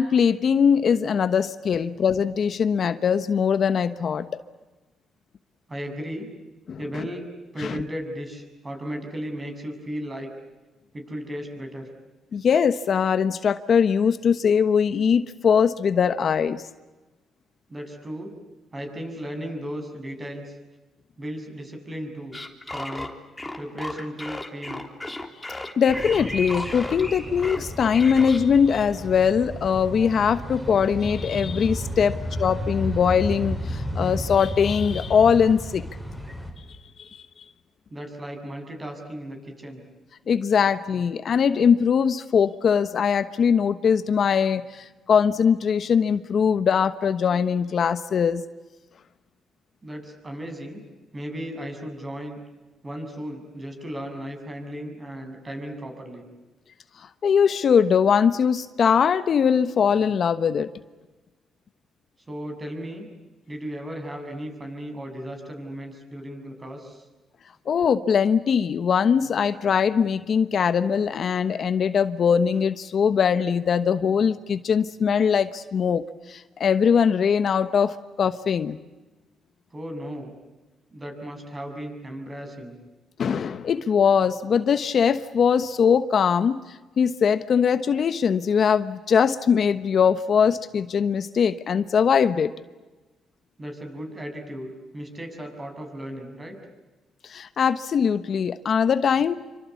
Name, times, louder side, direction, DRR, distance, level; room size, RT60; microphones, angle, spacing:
voice 1, 0.0-4.2 6.7-7.1 7.6-7.8 12.3-16.6 25.8-35.8 37.0-37.1 40.3-48.4 57.2-60.7 67.7-78.8 83.2-86.6 87.0-92.5 97.3-99.3, left 7 dB, 55° left, 12 dB, 1.1 m, -21 dB
voice 2, 5.7-6.3 6.8-7.3 7.5-10.3 10.9-11.9 17.7-18.3 18.7-20.5 21.2-22.4 22.7-23.1 23.6-24.8 37.9-39.8 49.8-50.8 51.1-52.4 52.8-56.2 62.3-63.1 63.5-67.1 79.7-80.3 80.9-82.7 93.6-96.6, equal, 25° right, 5 dB, 7.2 m, -35 dB
sound 1, 22.3-27.1 27.4-28.4, left 2 dB, 10° left, 3.4 m, -35 dB
sound 2, 25.9-36.5, equal, 5° right, 7.5 m, -33 dB
27.5 x 25.0 x 8.5 m, 1.2 s
cardioid pair, 90°, 0 cm